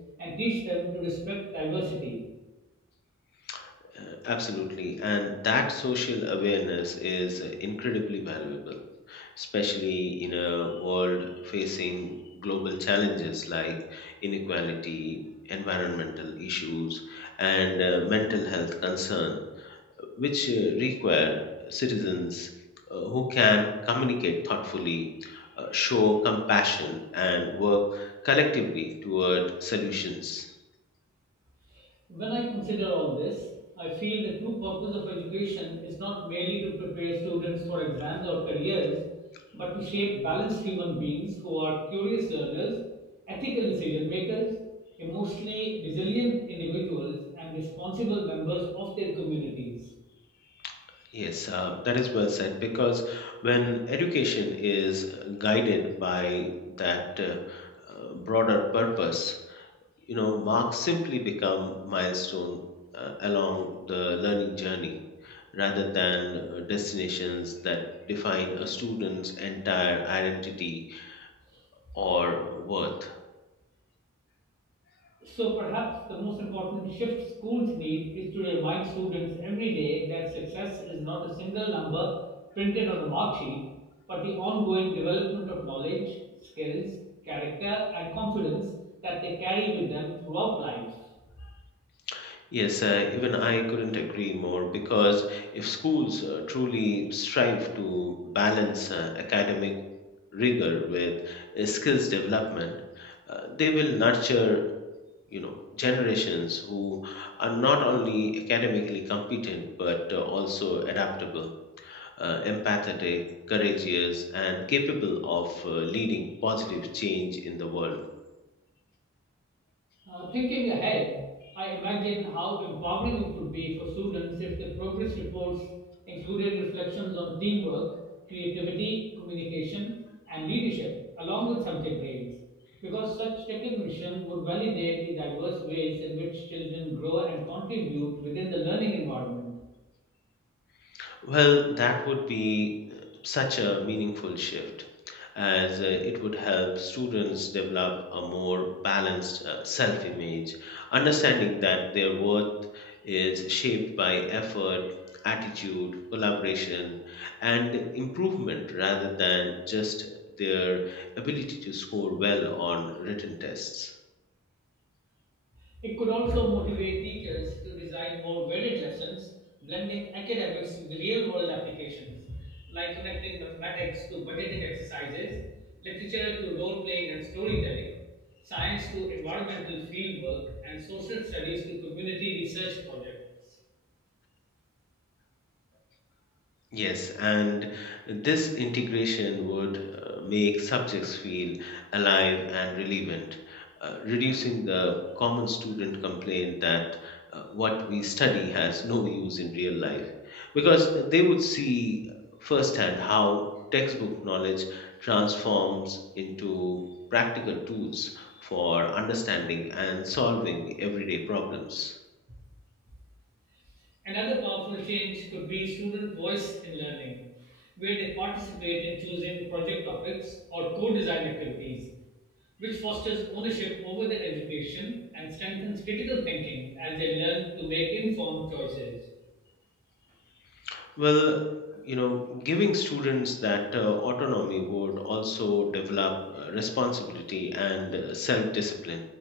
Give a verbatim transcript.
and teach them to respect diversity. Absolutely. And that social awareness is incredibly valuable, especially in a world facing global challenges like inequality, environmental issues, and uh, mental health concern, which uh, require citizens uh, who can communicate thoughtfully, uh, show compassion, and work collectively toward solutions. When I consider all this, I feel the true purpose of education is not merely to prepare students for exams or careers, but to shape balanced human beings who are curious learners, ethical decision makers, emotionally resilient individuals, and responsible members of their communities. Yes, uh, that is well said. Because when education is guided by that uh, uh, broader purpose, you know, marks simply become milestone uh, along the learning journey rather than uh, destinations that define a student's entire identity or worth. So perhaps the most important shift schools need is to remind students every day that success is not a single number printed on a mark sheet, but the ongoing development of knowledge, skills, character, and confidence that they carry with them throughout life. Yes, uh, even I couldn't agree more because if schools uh, truly strive to balance uh, academic rigor with uh, skills development, uh, they will nurture, you know, generations who are not only academically competent but uh, also adaptable, uh, empathetic, courageous, and capable of uh, leading positive change in the world. Uh, thinking ahead, I imagine how empowering it would be for students if the progress reports included reflections on teamwork, creativity, communication, and leadership, along with subject grades. Because such recognition would validate the diverse ways in which children grow and contribute within the learning environment. Well, that would be uh, such a meaningful shift, as uh, it would help students develop a more balanced uh, self image, understanding that their worth is shaped by effort, attitude, collaboration, and improvement rather than just their ability to score well on written tests. It could also motivate teachers to design more varied lessons, blending academics with real world applications, like connecting mathematics to budgeting exercises, literature to role playing and storytelling, science to environmental fieldwork, and social studies to community research projects. Yes, and this integration would uh, make subjects feel alive and relevant, uh, reducing the common student complaint that uh, what we study has no use in real life. Because they would see firsthand how textbook knowledge transforms into practical tools for understanding and solving everyday problems. Another powerful change could be student voice in learning, where they participate in choosing project topics or co design activities, which fosters ownership over their education and strengthens critical thinking as they learn to make informed choices. Well, you know, giving students that uh, autonomy would also develop uh, responsibility and uh, self discipline.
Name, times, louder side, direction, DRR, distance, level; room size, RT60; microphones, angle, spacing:
voice 1, 0.2-2.2 31.7-31.8 32.1-33.4 33.8-39.0 39.5-42.7 43.3-44.5 45.0-49.8 75.2-82.1 82.6-83.6 84.1-86.2 86.6-86.9 87.2-88.6 89.0-90.9 120.1-121.1 121.5-125.6 126.1-127.9 128.3-129.9 130.3-132.3 132.8-139.5 165.8-169.3 169.6-172.2 172.7-175.3 175.8-177.9 178.4-183.1 214.0-217.2 217.8-221.8 222.6-229.0, right 1 dB, 45° right, -7 dB, 1.0 m, -31 dB
voice 2, 3.5-8.8 9.1-12.1 12.4-15.2 15.5-22.5 22.9-30.5 51.1-56.5 56.8-59.7 60.1-62.6 62.9-65.0 65.2-67.8 68.1-71.3 71.9-73.2 92.1-99.7 100.3-104.6 105.3-111.5 111.8-113.2 113.5-118.0 141.0-144.7 145.1-152.4 152.7-154.8 155.2-160.1 160.4-163.9 186.7-202.1 202.4-203.4 203.7-206.8 207.1-211.9 230.7-231.4 231.8-239.0, left 4 dB, 50° left, 5 dB, 0.3 m, -28 dB
3.2 x 2.4 x 2.8 m, 1.1 s
head